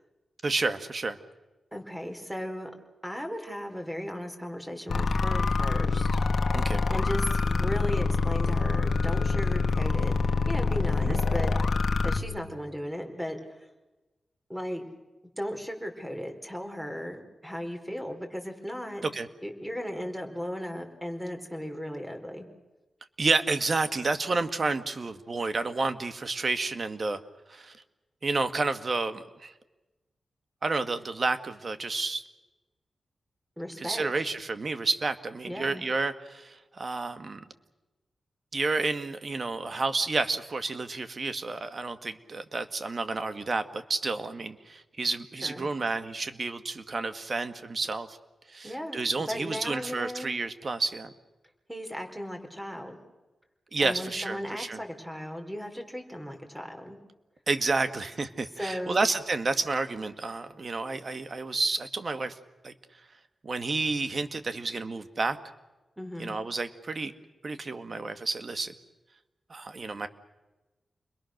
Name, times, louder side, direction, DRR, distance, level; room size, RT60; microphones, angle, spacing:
voice 1, 0.4-1.2 6.5-6.8 11.0-11.2 19.0-19.3 23.2-27.2 27.5-27.7 28.2-29.5 30.6-32.2 33.8-37.4 38.5-48.2 48.5-51.1 53.7-54.8 57.5-62.3 62.6-62.7 63.4-65.4 66.2-67.1 67.4-68.7 69.5-70.1, right 3 dB, 50° right, 10 dB, 1.6 m, -30 dB
voice 2, 1.7-2.7 3.0-6.1 6.9-11.5 12.0-13.7 14.5-14.8 15.4-19.0 19.4-22.5 33.6-34.1 35.4-35.8 45.4-45.7 48.6-50.3 51.7-53.0 53.8-57.0 58.6-59.0 66.0-66.4, equal, 5° right, 5 dB, 4.4 m, -36 dB
sound 1, 4.9-12.2, left 4 dB, 65° left, 1.6 m, -26 dB
30.0 x 22.0 x 6.6 m, 1.1 s
cardioid pair, 60°, 0 cm